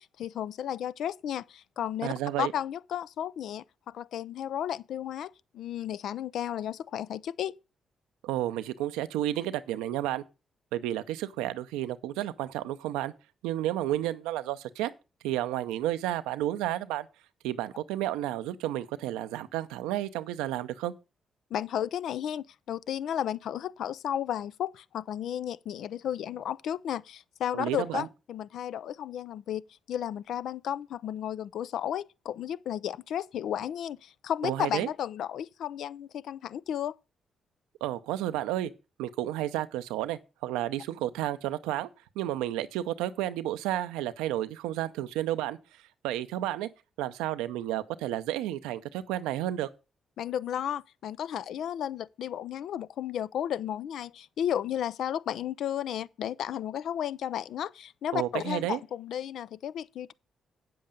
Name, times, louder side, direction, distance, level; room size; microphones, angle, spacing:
voice 1, 0.0-7.5 21.5-29.6 29.9-37.0 50.2-60.1, left 10 dB, 75° left, 0.4 m, -33 dB
voice 2, 2.0-2.5 8.2-10.2 10.7-13.1 13.4-14.9 15.2-17.1 17.4-20.9 27.5-28.1 34.4-34.9 37.8-38.7 39.0-41.9 42.2-45.6 46.0-46.7 47.0-49.7 58.1-58.8, right 13 dB, 90° right, 0.5 m, -31 dB
8.4 x 7.6 x 5.1 m
supercardioid pair, 50°, 0 cm